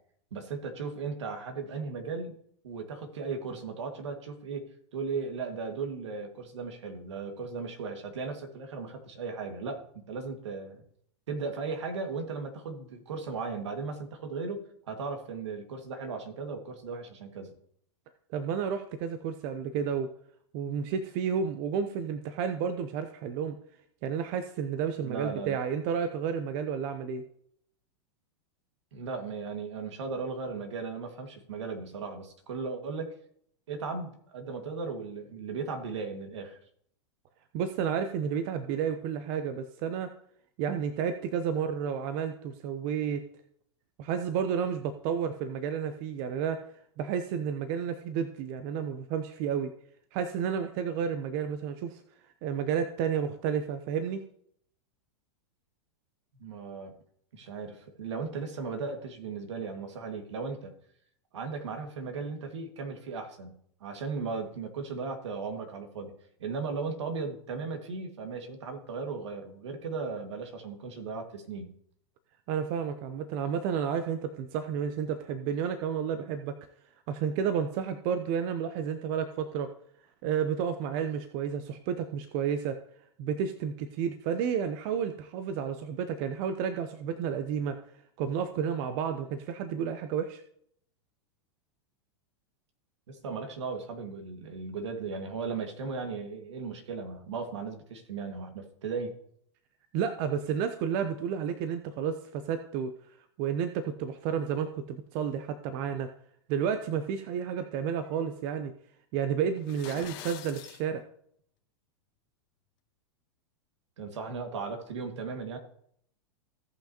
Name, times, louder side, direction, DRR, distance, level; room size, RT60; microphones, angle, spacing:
voice 1, 0.3-2.3 2.6-10.8 11.3-17.5 25.0-25.6 28.9-33.2 33.7-36.6 56.4-56.9 57.3-60.7 61.3-66.1 66.4-71.7 93.1-99.1 114.0-115.6, right 4 dB, 80° right, 5 dB, 2.0 m, -36 dB
voice 2, 18.3-20.1 20.5-23.6 24.0-27.2 37.5-40.1 40.6-43.2 44.0-46.6 47.0-49.7 50.1-52.0 52.4-54.2 72.5-76.6 77.1-79.7 80.2-82.8 83.2-87.8 88.2-90.4 99.9-102.9 103.4-106.1 106.5-108.7 109.1-111.0, right 7 dB, 50° right, 9 dB, 0.8 m, -31 dB
sound 1, 109.6-110.8, left 14 dB, 50° left, 1.2 m, -44 dB
17.0 x 5.7 x 2.9 m, 0.68 s
hypercardioid pair, 125°, 15 cm